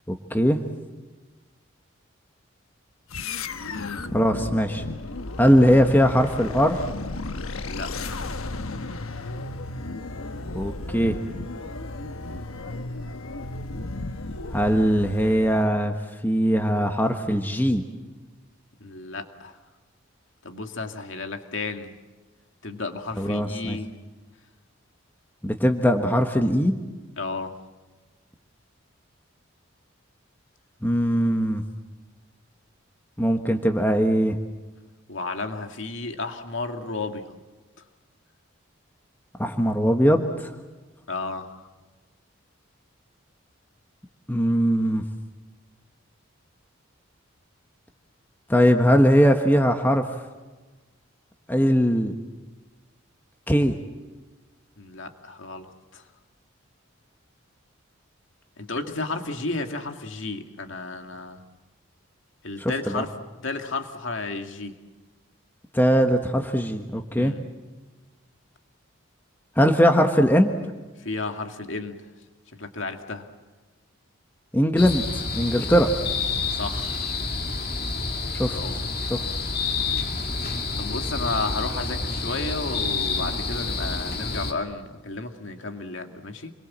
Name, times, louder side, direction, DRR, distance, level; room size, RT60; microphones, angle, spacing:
voice 1, 0.1-0.6 4.1-4.8 5.4-6.8 10.5-11.2 14.5-15.9 16.2-17.8 23.2-23.8 25.4-26.8 30.8-31.6 33.2-34.4 39.4-40.5 44.3-45.0 48.5-50.1 51.5-52.1 53.5-53.8 62.6-63.0 65.7-67.3 69.6-70.5 74.5-76.0 78.3-78.6 79.1-79.2, equal, 10° left, 4 dB, 1.3 m, -20 dB
sound 1, 3.1-15.7, left 2 dB, 80° left, 1.1 m, -34 dB
voice 2, 3.7-4.0 7.7-8.2 18.8-19.6 20.4-22.0 22.6-23.9 27.2-27.5 35.1-37.4 41.1-41.6 54.8-56.0 58.6-61.4 62.4-63.1 63.4-64.8 67.2-67.4 71.0-72.1 72.6-73.3 76.5-77.2 78.4-78.8 80.8-86.5, left 3 dB, 65° left, 5 dB, 2.2 m, -33 dB
sound 2, 74.8-84.5, left 4 dB, 45° left, 2.5 m, -28 dB
28.5 x 22.5 x 7.5 m, 1.2 s
head